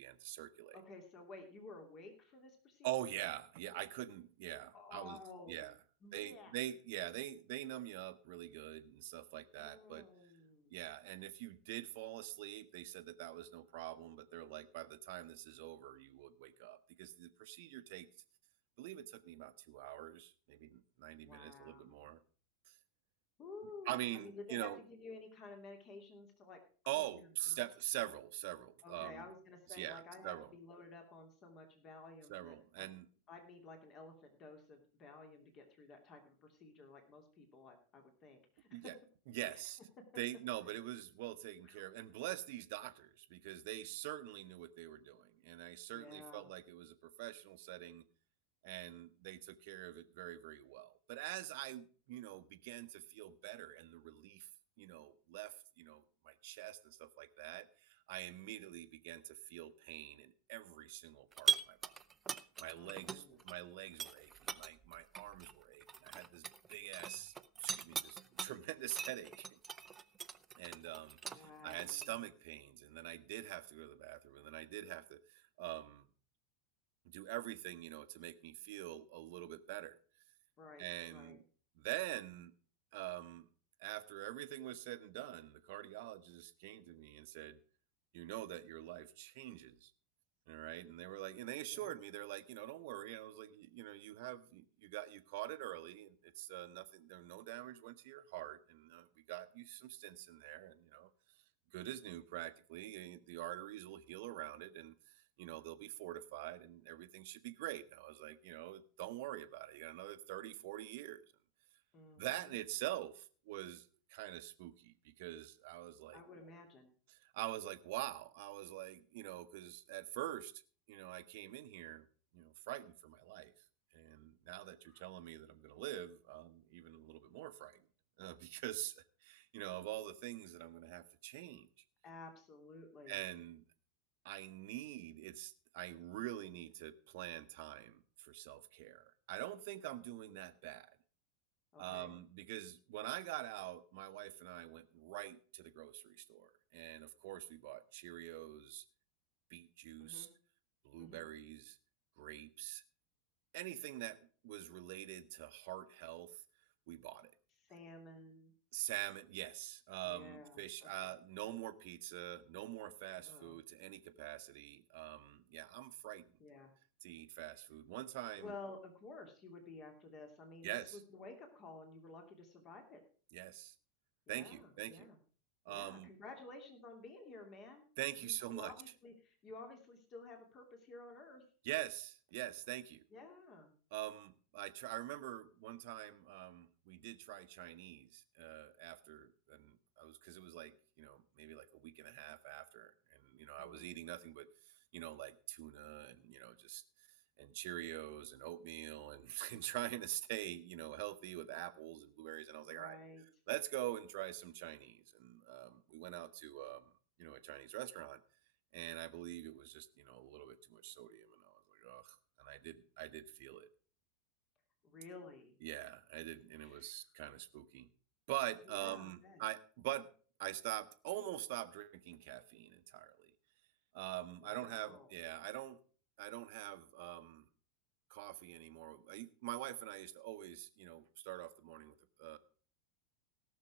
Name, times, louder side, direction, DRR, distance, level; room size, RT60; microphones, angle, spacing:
voice 1, 0.0-0.8 2.8-5.2 5.5-5.7 6.1-10.1 10.7-18.1 18.8-22.2 22.7-22.8 23.9-24.8 26.9-29.2 29.7-30.5 32.3-33.1 38.7-38.9 39.3-39.8 40.2-48.0 48.6-54.5 54.8-62.0 62.6-69.6 70.6-76.1 77.0-80.0 80.8-81.4 81.8-82.5 82.9-83.5 83.8-87.6 88.1-89.9 90.5-101.1 101.7-111.2 112.2-116.2 117.1-120.5 120.9-122.1 122.3-123.5 123.9-127.8 128.2-131.7 133.1-133.6 134.2-141.0 141.8-148.8 149.5-150.3 150.8-151.8 152.2-152.8 153.5-154.2 154.4-156.4 156.9-157.3 158.7-166.3 167.0-168.5 170.6-171.0 173.3-173.7 174.3-175.1 175.6-176.1 178.0-178.7 181.6-183.0 183.9-194.5 194.9-196.8 197.4-203.0 203.5-206.9 207.2-208.2 208.7-213.7 215.6-217.9 218.3-220.1 220.4-223.3 223.9-225.8 226.2-227.4 228.1-232.4, right 16 dB, 60° right, 12 dB, 0.9 m, -45 dB
voice 2, 0.7-3.2 4.7-5.7 6.0-6.5 9.6-10.8 21.2-22.1 23.4-26.6 26.9-27.6 28.8-32.9 33.3-38.9 39.5-39.6 41.6-41.8 45.9-46.5 62.6-63.4 71.3-72.2 80.6-80.8 81.1-81.4 91.7-91.9 111.9-112.5 116.1-116.9 124.9-125.1 132.0-133.2 141.7-142.1 150.0-150.3 151.0-151.2 157.6-158.5 160.0-161.1 163.1-163.6 166.4-166.7 168.4-173.0 174.3-175.2 175.7-177.9 178.2-181.4 183.1-183.7 193.6-193.9 202.7-203.2 214.8-215.6 216.6-217.0 218.7-219.4 224.4-225.1, left 3 dB, 40° left, 4 dB, 2.7 m, -54 dB
sound 1, 61.3-63.5 63.9-68.5 68.9-72.1, right 6 dB, 25° right, 0.7 m, -40 dB
17.5 x 6.6 x 4.9 m, 0.41 s
hypercardioid pair, 90°, 0 cm